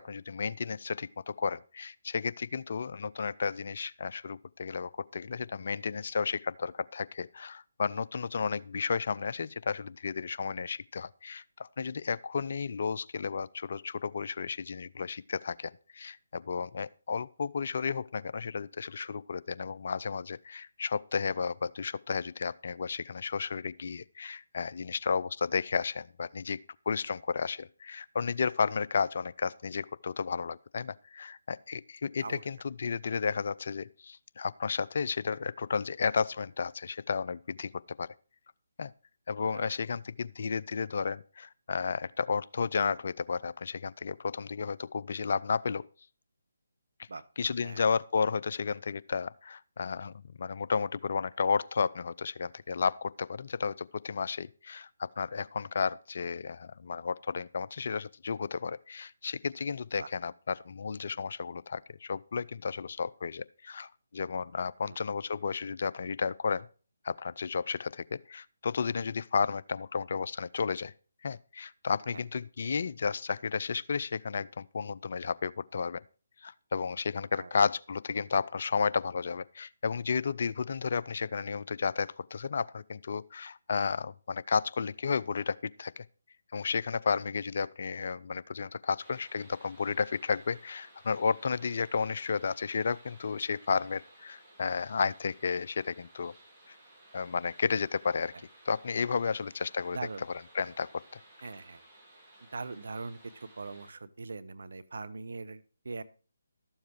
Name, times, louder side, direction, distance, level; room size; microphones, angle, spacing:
voice 1, 0.0-26.6 26.9-37.7 38.0-38.1 38.8-38.9 39.3-45.9 47.4-66.7 67.0-70.9 71.2-76.0 76.4-86.0 86.5-96.3 96.7-96.8 97.1-98.3 98.6-100.0 100.5-101.2, left 5 dB, 55° left, 0.5 m, -32 dB
sound 1, 89.0-103.9, right 1 dB, 15° right, 3.9 m, -57 dB
voice 2, 99.9-100.2 101.4-101.8 102.5-106.0, right 3 dB, 65° right, 0.9 m, -41 dB
12.5 x 7.3 x 4.7 m
figure-of-eight pair, 150°, 0 cm